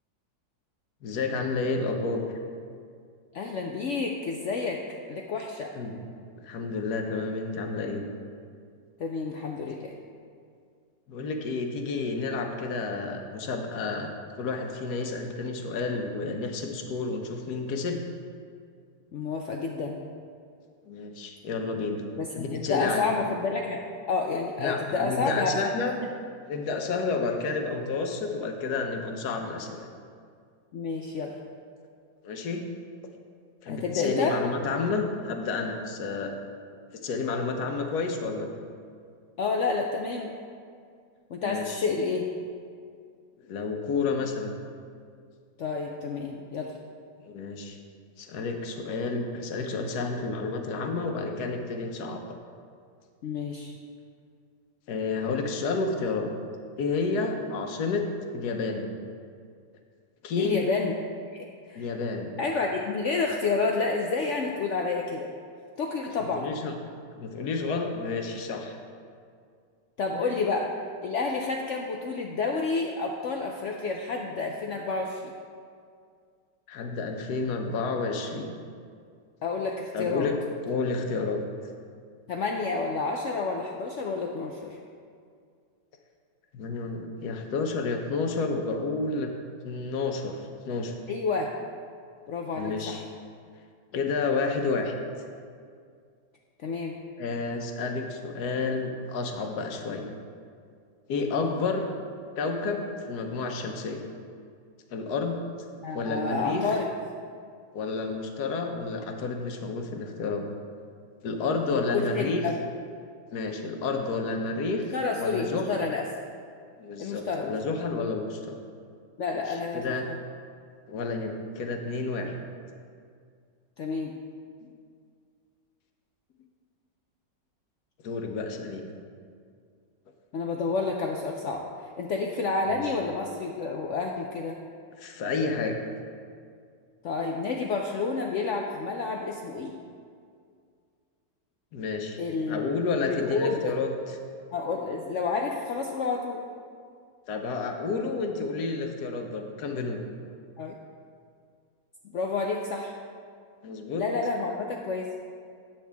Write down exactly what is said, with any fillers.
ازيك عاملة ايه الأخبار؟ اهلا بيك، ازيك؟ لك وحشه. الحمد الحمد لله تمام، انت عاملة ايه؟ تمام، الحمد لله. بقول لك ايه، تيجي نلعب كده مسابقة. كل واحد فينا يسأل التاني سؤال ونحسب سكور ونشوف مين كسب. موافقه جدا. ماشي يلا بينا. بس تحبي تبداها تسألي عن؟ صعبه، خد بالك. اه يعني لا تبداها نبدأ صعبه على. سهلة. نبدأ سهلة وبعد كده نبقى متوسط وبعد كده نبقى نصعب الأسئلة. ماشي، يلا. ماشي. تحبي هتبدا انت؟ تسألي معلومات عامة؟ هبدأ أنا بس. تسألي معلومات عامة كويس ولا؟ اه، لا لا، تمام. وانت عايز تشتري ماشي. ايه؟ لو كورة مثلا. طيب تمام، يلا. ماشي. أسألك سؤال أسألك سؤال سهل في المعلومات العامة وبعد كده نبتدي نصعب بقى. ماشي. أه هقولك السؤال واختيارات. إيه هي عاصمة اليابان؟ ايه أكيد. اليابان؟ اليابان. عيب عليك، من غير اختيارات؟ لا، ازاي يعني تقول عليا كده؟ طوكيو عشان ما طبعا. تقوليش ما تقوليش غلط. ماشي صح. طب قول لي بقى، الاهلي خد كام بطوله دوري ابطال افريقيا لحد ألفين وأربعة وعشرين؟ لحد ألفين وأربعة وعشرين. اقول لك طب قولي اختيارات. قولي اختيارات. ثمانية ولا عشرة ولا حداشر ولا اتناشر؟ ثمانية يا حداشر يا اتناشر وأقول اتناشر اتناشر. ايوه، برافو عليك، ماشي. صح. كده واحد واحد. تمام. أسألك سؤال أصعب بقى شوية. ايه اكبر كوكب في المجموعة الشمسية؟ الارض ولا آه، المريخ اعترض. ولا المشتري ولا عطارد مش موجود في الاختيارات؟ الارض ولا قول تاني المريخ؟ طب. ماشي، الارض ولا المريخ مشترى، ولا سوري، زحل؟ مشترى، انا اسف. بالظبط، المشترى، ولا المشترى. زحل ولا المشتري؟ لا لا، ماشي انا كده. المشترى. ولا يهم كده اتنين واحد. تمام. دورك بقى اسأليني. انا بدور لك على سؤال صعب. انت ليك في العالمي ماشي. ولا مصري وك- واهلي وكده؟ في اي حاجة. طيب، نادي برشلونة بيلعب في ملعب اسمه ايه؟ ماشي، اقول ولا تديني البيرو. الاختيارات؟ أقول- لو عارف خلاص قول على طول. طب هقوله وانت قولي لي الاختيارات برضه كام بنو. طيب، برافو عليك، صح. لا لا مظبوط. لا، معلوماتك كويسة.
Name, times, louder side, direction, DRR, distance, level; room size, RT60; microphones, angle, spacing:
voice 1, 1.0-2.2 5.7-6.0 6.4-8.0 11.1-14.1 14.4-18.0 20.8-22.0 22.3-23.2 24.6-26.0 26.5-29.9 32.2-32.6 33.6-36.4 37.0-38.5 41.4-41.8 43.4-44.5 47.2-47.8 48.2-52.2 54.9-56.3 56.8-58.1 58.3-58.9 60.2-60.7 61.7-62.3 66.3-66.8 67.2-68.8 70.1-70.2 76.7-78.5 79.9-80.4 80.7-81.4 86.5-89.3 89.6-90.9 92.5-93.0 93.9-94.9 97.2-100.1 101.1-101.9 102.3-104.1 104.9-105.4 105.9-106.7 107.7-110.4 111.2-112.4 113.3-115.7 116.8-118.6 119.3-120.0 120.9-122.3 128.0-128.8 132.7-132.9 135.0-135.8 141.7-142.2 142.5-143.9 147.3-150.0 153.6-154.0, left 4 dB, 65° left, 4 dB, 1.3 m, -30 dB
voice 2, 3.3-5.7 9.0-9.9 19.1-20.1 22.2-25.7 26.0-26.1 30.7-31.3 33.7-34.4 39.4-40.3 41.3-42.2 45.6-46.8 53.2-53.8 60.4-61.0 61.3-61.9 62.4-65.3 65.8-66.5 70.0-70.7 71.0-75.3 79.4-80.3 82.3-84.8 91.1-91.5 92.3-93.0 96.6-97.0 101.4-101.5 105.8-106.9 111.9-112.6 114.7-116.0 117.0-117.5 119.2-120.1 123.8-124.2 130.3-134.6 137.0-139.8 142.2-142.7 143.1-143.8 144.5-146.4 150.6-150.8 152.1-153.0 154.0-155.1, left 4 dB, 85° left, 1 dB, 0.6 m, -29 dB
10.0 x 7.9 x 3.4 m, 2.2 s
omnidirectional pair, 1.9 m